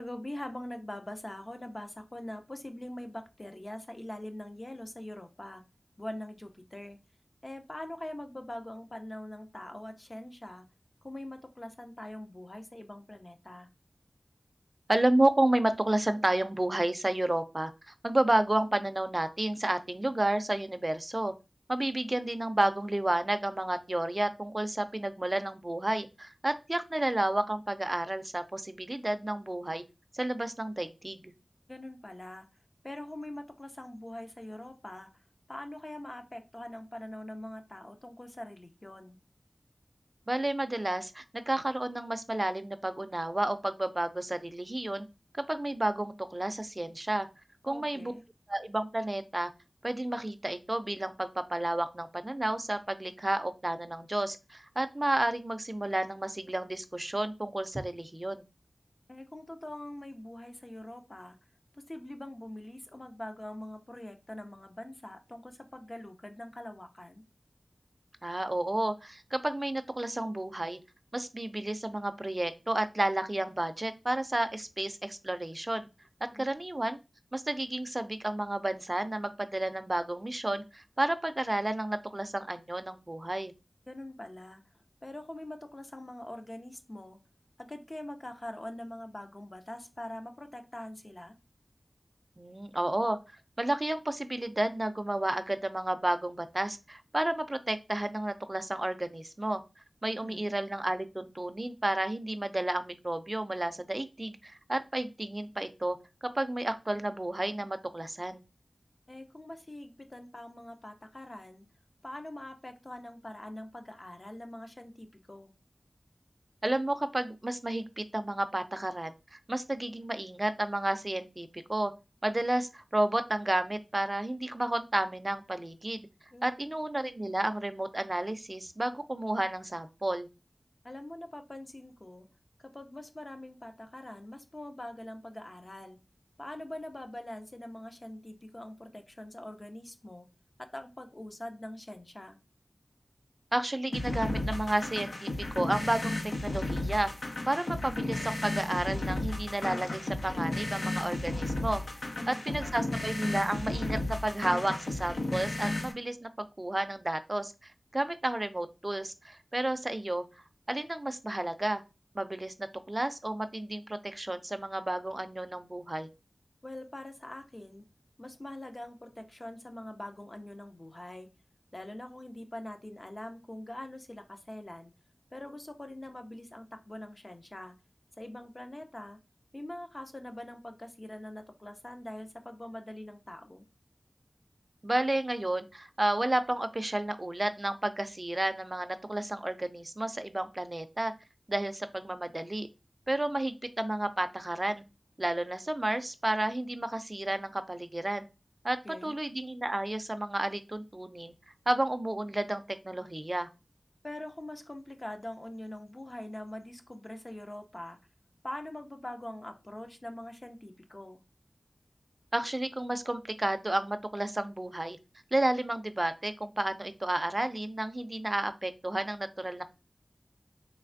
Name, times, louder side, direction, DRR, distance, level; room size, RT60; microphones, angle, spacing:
voice 1, 0.0-5.6 6.0-7.0 7.4-10.7 11.0-13.7 31.7-32.5 32.8-35.2 35.5-39.2 47.7-48.2 59.1-61.4 61.7-67.2 76.3-76.5 83.9-84.6 85.0-87.2 87.6-91.3 100.2-100.5 109.1-111.7 112.0-115.5 126.3-126.7 130.8-132.3 132.6-136.0 136.4-140.3 140.6-142.4 152.2-152.8 166.6-167.9 168.2-171.3 171.7-174.9 175.3-177.7 178.2-179.2 179.5-183.6 198.8-199.1 204.0-208.0 208.4-211.2, left 1 dB, 40° left, 6 dB, 0.5 m, -43 dB
voice 2, 14.9-21.3 21.7-29.8 30.1-31.3 40.3-45.1 45.5-47.3 47.6-48.1 48.5-49.5 49.8-58.4 68.2-70.8 71.1-75.9 76.3-77.0 77.3-83.5 92.4-99.6 100.0-106.0 106.2-108.4 116.6-121.9 122.2-126.1 126.4-130.3 143.5-146.2 146.4-147.1 147.4-151.8 152.3-160.2 160.7-161.8 162.1-166.1 184.8-191.1 191.5-192.7 193.1-194.8 195.2-198.3 198.6-201.3 201.7-203.5 212.3-215.0 215.3-219.6, right 1 dB, 35° right, 10 dB, 0.4 m, -31 dB
sound 1, 143.9-155.9, left 2 dB, 85° left, 0.6 m, -34 dB
3.2 x 3.2 x 2.5 m, 0.28 s
wide cardioid pair, 65°, 0 cm